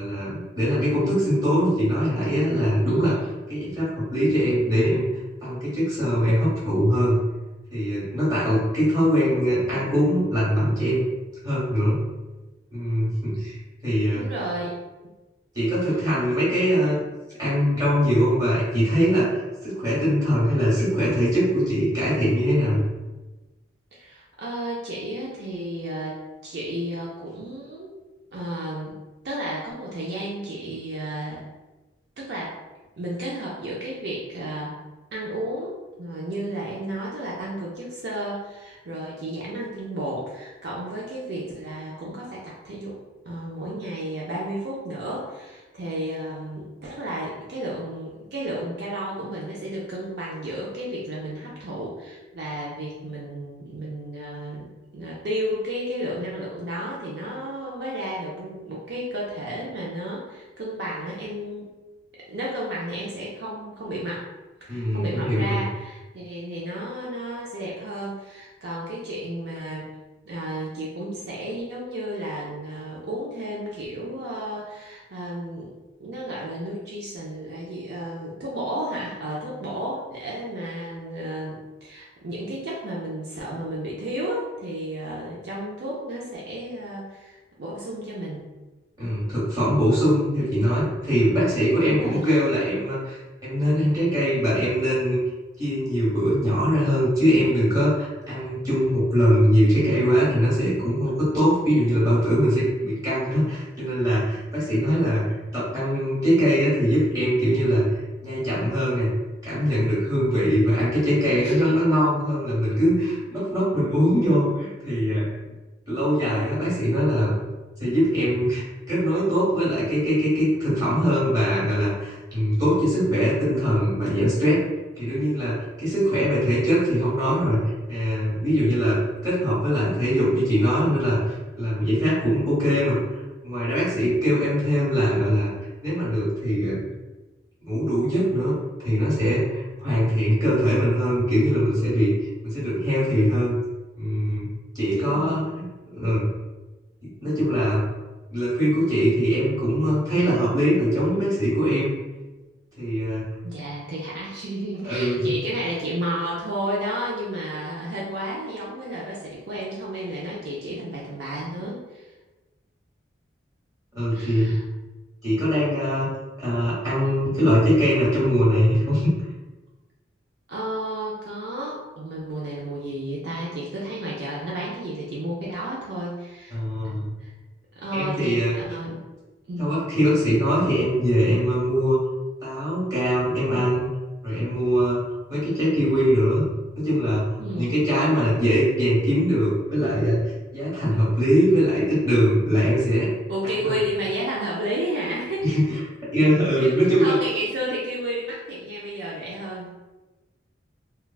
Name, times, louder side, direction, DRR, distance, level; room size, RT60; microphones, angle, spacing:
voice 1, 0.0-3.1 3.5-5.0 5.4-7.2 7.7-11.0 11.4-12.0 12.7-13.6 13.8-14.3 15.5-17.0 17.4-19.3 19.6-22.8 64.7-65.6 89.0-95.2 95.6-109.1 109.4-115.2 115.9-117.3 117.8-124.6 125.0-127.6 127.9-135.5 135.8-136.8 137.6-142.1 142.4-143.5 144.0-144.5 144.7-146.3 147.2-147.8 148.3-151.9 152.8-153.3 154.8-155.3 163.9-164.5 165.2-166.1 166.4-169.1 176.5-177.0 177.9-178.5 179.6-182.0 182.4-183.9 184.2-185.0 185.3-186.5 186.7-190.2 190.5-193.1 193.6-193.8 195.4-195.8 196.1-197.2, equal, 20° right, -9 dB, 1.2 m, -22 dB
voice 2, 2.9-3.3 14.1-14.8 23.9-27.9 28.3-29.0 29.2-31.4 32.2-32.6 33.0-34.8 35.1-43.0 43.3-54.7 54.9-61.7 62.3-64.3 64.6-69.9 70.3-75.7 76.0-88.4 91.8-92.2 111.4-111.5 144.9-145.4 153.4-162.1 164.1-164.6 170.5-176.6 176.8-176.9 177.2-177.3 177.8-179.0 179.5-179.8 187.4-187.8 193.3-195.4 196.6-199.7, right 1 dB, 65° right, -5 dB, 0.4 m, -32 dB
3.2 x 2.2 x 2.3 m, 1.1 s
head